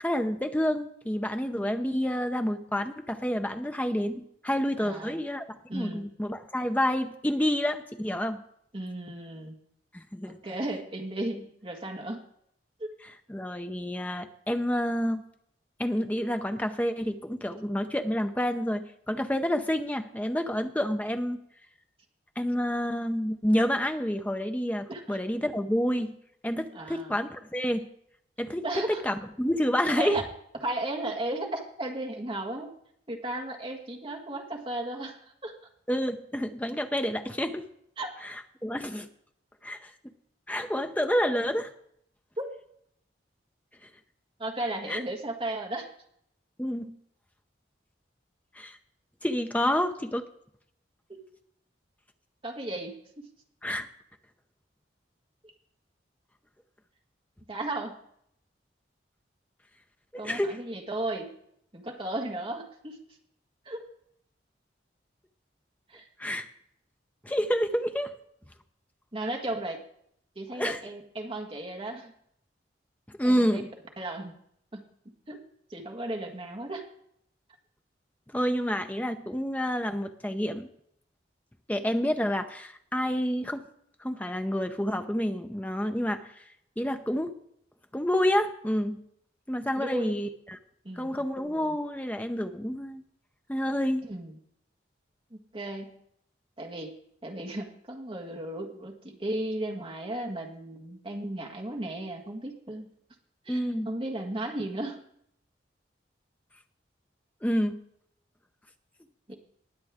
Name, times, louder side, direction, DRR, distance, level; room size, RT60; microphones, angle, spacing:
voice 1, 0.0-5.4 5.7-8.4 9.9-10.4 13.3-15.2 15.8-21.4 22.4-26.2 26.4-27.9 28.4-30.2 35.9-37.7 38.2-39.1 39.6-40.1 40.5-41.7 44.9-45.0 46.6-46.9 48.5-48.8 49.2-50.3 53.6-53.9 60.1-60.6 66.2-66.5 67.2-68.1 70.6-70.8 73.1-73.7 78.3-80.7 81.7-83.6 84.0-86.4 86.8-87.3 87.9-89.0 89.5-90.6 91.0-93.0 93.5-94.1 103.5-103.9 107.4-107.8, equal, 10° left, 7 dB, 0.6 m, -29 dB
voice 2, 4.8-5.2 5.7-6.0 8.7-9.6 10.3-12.2 12.8-12.9 24.9-25.2 26.7-27.2 28.6-29.0 30.0-30.2 30.6-32.7 33.1-35.5 38.0-38.1 42.4-42.5 44.4-45.9 51.1-51.2 52.4-53.3 57.5-58.0 60.2-61.3 61.7-63.2 63.7-63.8 65.9-66.1 69.1-69.8 70.4-72.1 73.2-73.6 74.0-74.3 74.7-74.9 75.3-75.4 75.7-76.8 89.7-90.1 90.9-91.3 94.1-94.3 95.3-95.9 96.6-96.9 97.2-102.9 103.5-105.0 109.3-109.4, right 1 dB, 30° right, 1 dB, 1.6 m, -35 dB
20.0 x 7.6 x 3.6 m, 0.70 s
head